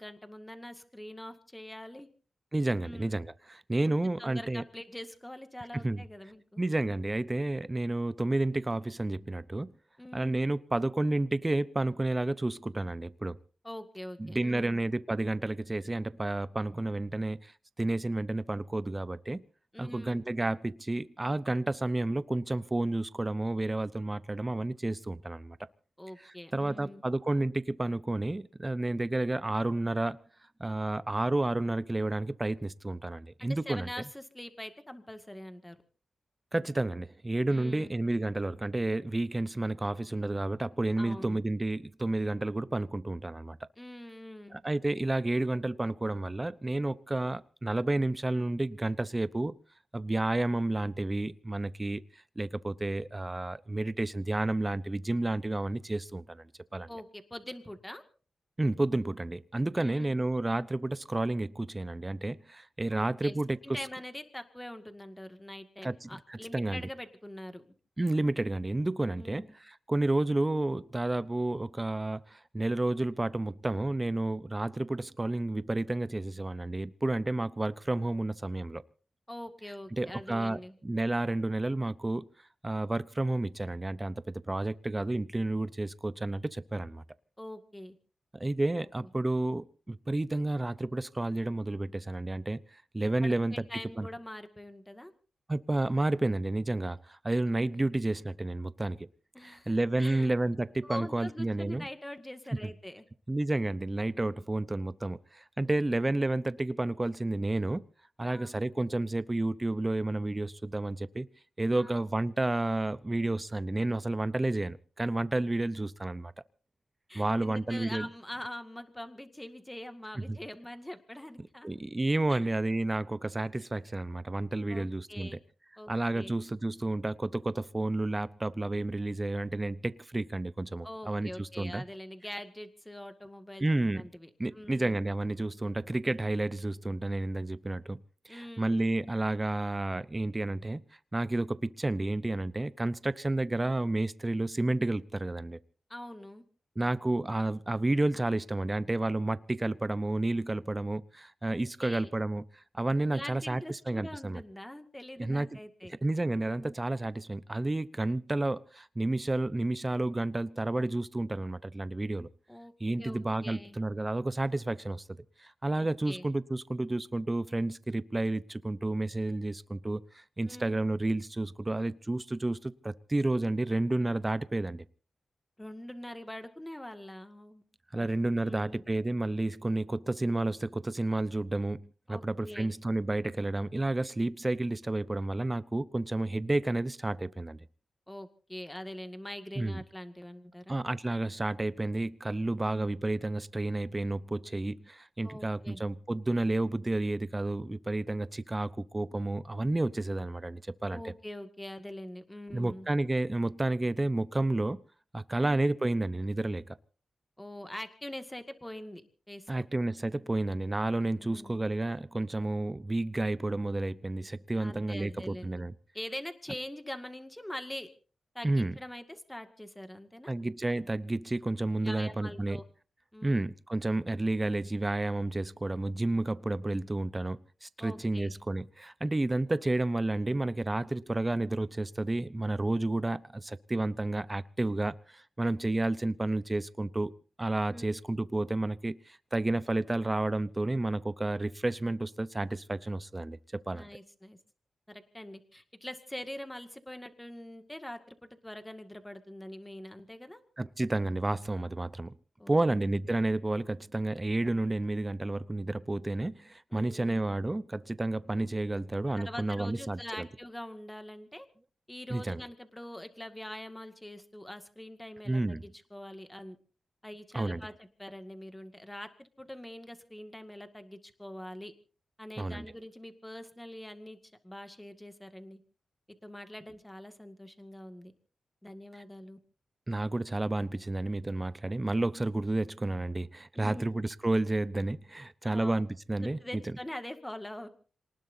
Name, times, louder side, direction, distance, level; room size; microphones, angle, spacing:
voice 1, 0.0-2.1 2.8-3.1 3.8-6.6 10.0-10.4 13.6-14.8 19.7-20.2 26.0-27.0 33.4-35.8 37.5-38.0 41.0-41.4 43.8-44.6 56.9-58.0 59.7-60.1 62.9-63.4 63.6-67.7 69.2-69.6 79.3-80.7 87.4-88.0 93.2-95.1 97.5-97.9 99.3-100.3 100.8-103.1 108.2-108.6 111.7-112.0 117.1-121.7 122.3-122.5 124.7-125.4 125.8-126.3 130.8-133.7 133.9-135.0 138.3-138.9 145.9-146.4 151.5-152.1 153.1-155.9 156.2-156.8 162.5-162.7 163.0-163.8 165.8-166.3 170.4-170.8 175.6-177.6 178.0-178.1 178.4-178.8 182.1-182.7 188.1-190.8 195.2-195.8 200.9-202.9 205.3-205.6 207.4-209.7 211.2-211.7 214.6-215.7 215.9-217.9 218.3-220.3 221.8-222.6 223.1-223.4 227.8-228.3 237.7-238.0 243.7-244.4 244.9-250.4 252.4-252.9 256.7-257.2 259.2-261.5 261.9-266.6 267.0-271.7 272.2-274.2 274.4-275.6 276.2-278.1 278.6-279.4 283.5-284.0 285.4-285.8 286.2-287.7, left 1 dB, 10° left, 2.0 m, -44 dB
voice 2, 2.5-4.6 5.7-6.0 6.6-9.7 10.1-13.4 14.2-17.5 17.8-19.4 19.8-25.6 26.2-30.2 30.6-33.9 36.5-43.6 44.5-49.5 49.9-56.5 56.7-56.9 58.6-63.8 65.8-66.8 68.0-78.8 79.9-82.3 82.6-87.0 88.3-93.5 94.0-94.1 95.5-99.1 99.4-101.8 103.3-107.8 108.2-111.3 111.6-116.3 117.1-118.1 120.3-120.4 121.4-125.4 125.9-131.8 133.6-134.1 134.4-138.0 138.3-140.8 141.1-145.6 146.8-153.6 153.9-154.4 155.2-155.6 155.9-162.3 162.8-165.0 165.4-174.9 177.9-187.6 189.6-189.8 190.7-201.1 202.5-204.8 205.1-206.8 209.5-215.7 218.4-218.7 220.3-222.6 223.2-243.9 250.6-252.1 252.5-260.3 262.1-262.4 265.3-265.6 267.3-267.6 272.4-272.7 279.9-286.4, right 2 dB, 25° right, 0.7 m, -31 dB
27.0 x 19.5 x 2.7 m
cardioid pair, 65°, 0 cm